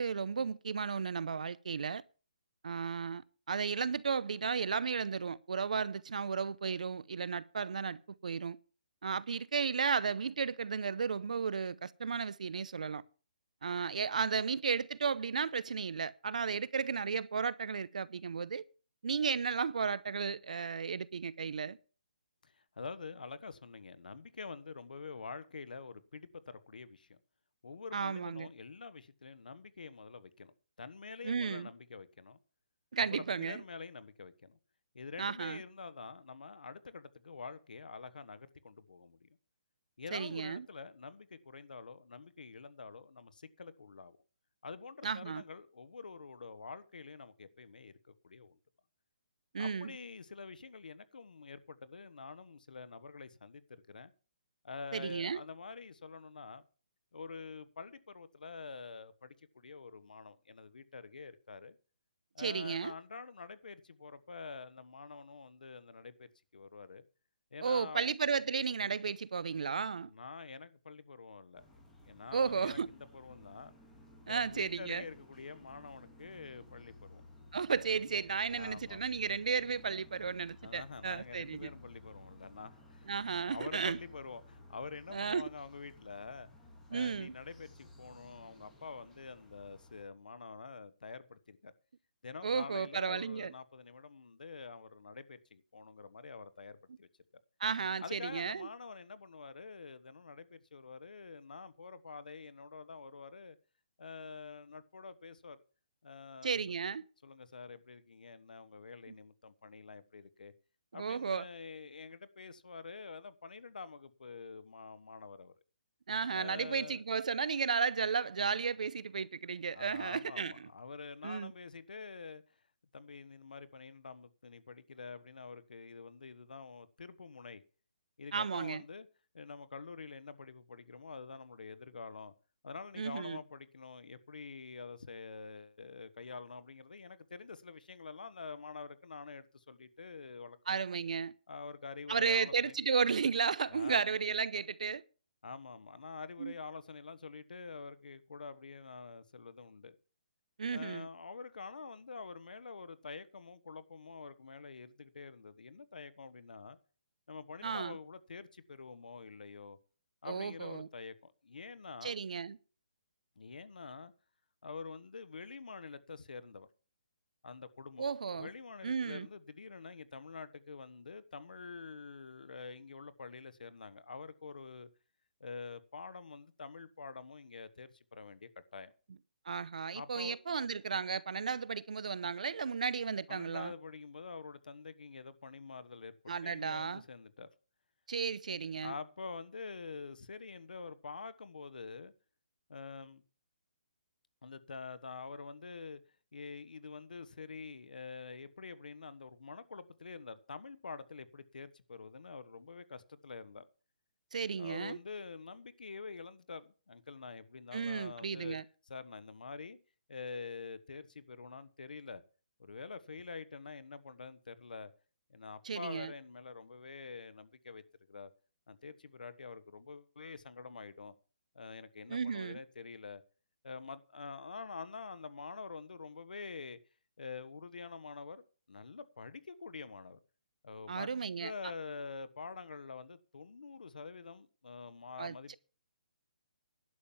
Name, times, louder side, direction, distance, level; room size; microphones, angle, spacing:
voice 1, 0.0-2.0 2.6-3.2 3.5-8.6 9.0-13.0 13.6-18.6 19.0-21.8 27.9-28.5 31.2-31.7 32.9-33.6 35.2-35.6 40.1-40.6 45.0-45.4 49.5-49.9 54.9-55.4 62.4-62.9 67.6-70.1 72.3-72.9 74.3-75.0 77.5-81.7 83.1-84.0 85.1-85.5 86.9-87.3 92.4-93.5 97.6-98.7 106.4-107.0 109.1-109.2 110.9-111.4 116.1-120.7 121.2-121.5 128.3-128.8 133.0-133.4 140.7-141.3 142.1-145.0 146.4-146.5 150.6-151.1 157.6-158.0 160.3-160.9 162.0-162.6 168.0-168.5 168.8-169.3 179.5-183.7 186.3-187.0 188.1-188.9 204.3-205.0 207.7-208.6 215.6-216.1 222.1-222.6 230.9-231.5 235.2-235.5, right 5 dB, 60° right, 0.6 m, -34 dB
voice 2, 22.4-27.2 27.6-30.5 30.8-32.4 33.0-34.6 34.9-39.4 40.0-44.2 44.6-47.9 48.2-48.6 49.6-54.1 54.6-56.6 57.1-61.8 62.3-67.0 67.5-68.1 70.0-71.7 72.1-73.7 74.3-77.2 78.5-79.0 80.6-86.5 86.9-91.7 92.2-97.1 98.0-103.6 104.0-105.6 106.0-106.6 107.2-110.5 110.9-115.5 116.3-117.0 119.7-122.4 122.9-127.6 128.2-129.1 129.3-132.3 132.6-140.6 141.5-142.8 143.7-144.0 145.4-150.0 150.7-156.8 157.3-159.8 160.2-162.2 163.4-164.1 164.6-166.7 167.4-168.0 168.3-174.9 175.4-178.9 179.9-180.4 183.3-187.5 188.8-192.1 192.7-193.2 194.4-196.0 196.3-203.7 204.6-208.6 208.9-209.8 210.1-212.2 212.6-214.9 215.3-217.8 218.1-218.3 218.7-221.1 221.5-223.2 223.6-226.8 227.2-230.2 230.6-231.1 231.4-235.6, left 4 dB, 80° left, 1.3 m, -47 dB
sound 1, 71.5-90.0, left 2 dB, 5° left, 1.9 m, -57 dB
11.5 x 7.3 x 7.2 m
hypercardioid pair, 175°, 5 cm